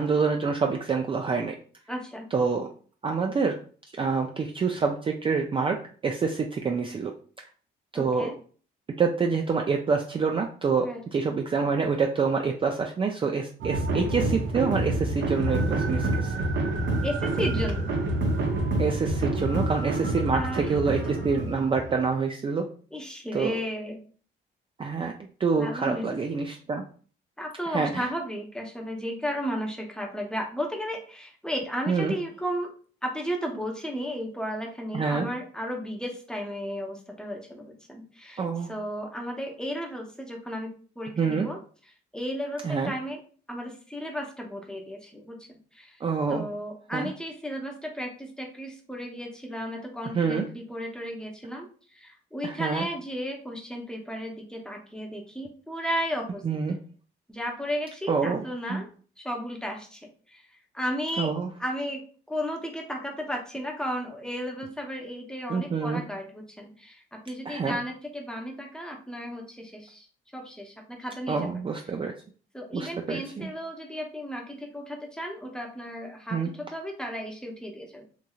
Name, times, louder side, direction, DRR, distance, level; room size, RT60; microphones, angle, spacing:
voice 1, 0.0-1.5 2.3-2.7 3.0-3.6 4.0-7.1 7.9-8.3 9.0-16.4 18.8-22.6 23.3-23.5 24.8-25.1 25.4-26.8 27.7-28.1 31.9-32.2 34.9-35.3 38.4-38.7 41.2-41.5 42.6-42.9 46.0-46.5 46.9-47.1 50.1-50.4 52.4-52.9 56.4-56.8 58.1-58.8 61.2-61.5 65.5-66.0 67.5-67.8 71.3-72.1 72.7-73.5 76.3-76.5, right 5 dB, 25° right, 2 dB, 0.3 m, -27 dB
voice 2, 1.9-2.3 7.9-8.3 10.8-11.0 13.9-14.0 17.0-17.9 20.3-21.4 22.9-24.0 25.6-26.1 27.4-32.7 33.0-38.4 38.7-41.6 42.1-43.2 43.5-45.4 45.7-46.0 46.3-51.7 51.9-56.4 57.3-58.9 59.2-60.5 60.7-61.3 61.6-70.1 70.3-71.5 72.5-78.0, equal, 5° left, 1 dB, 0.7 m, -34 dB
sound 1, 13.6-22.1, right 2 dB, 70° right, 0.6 m, -27 dB
3.0 x 2.6 x 2.3 m, 0.42 s
cardioid pair, 90°, 20 cm